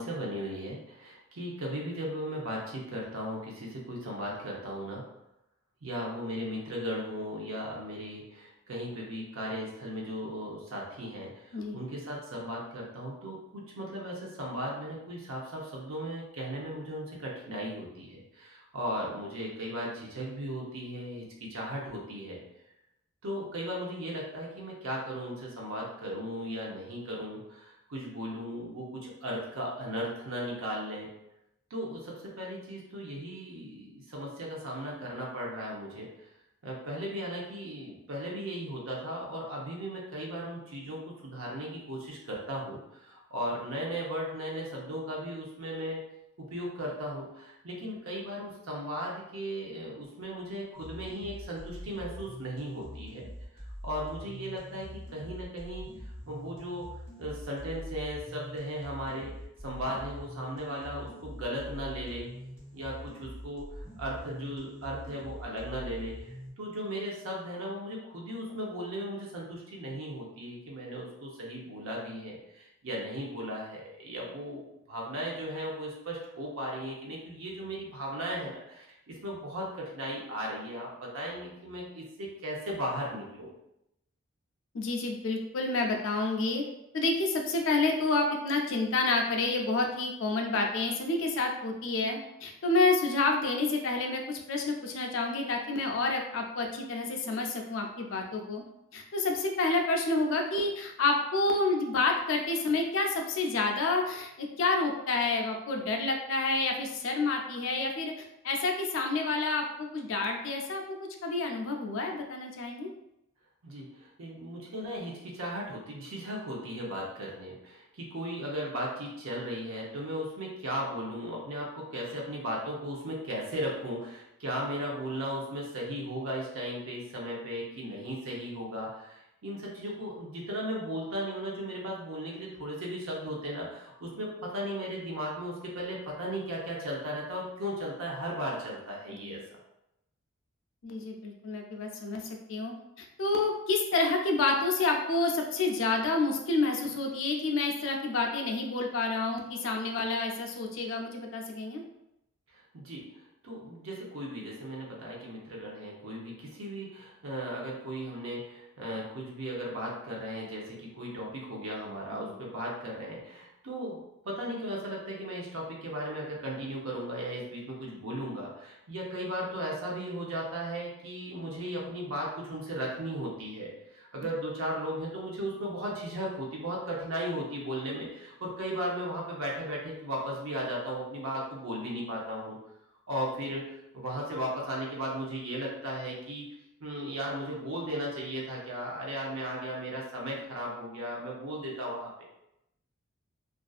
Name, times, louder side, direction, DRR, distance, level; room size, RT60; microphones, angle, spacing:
voice 1, 0.0-5.0 5.8-22.4 23.2-31.1 31.7-36.1 36.6-46.0 46.4-53.3 53.8-55.9 56.3-56.9 57.2-59.4 59.6-62.3 62.7-63.7 64.0-83.5 113.6-139.4 152.5-182.6 183.1-186.5 186.8-192.2, equal, 85° right, -2 dB, 0.7 m, -36 dB
sound 1, 50.7-66.5, equal, 10° right, 1.0 m, -44 dB
voice 2, 84.7-86.6 86.9-98.6 98.9-111.0 111.2-112.9 139.2-139.4 140.8-151.8 162.3-162.4, left 3 dB, 70° left, 2 dB, 0.4 m, -29 dB
2.5 x 2.4 x 2.3 m, 0.85 s
head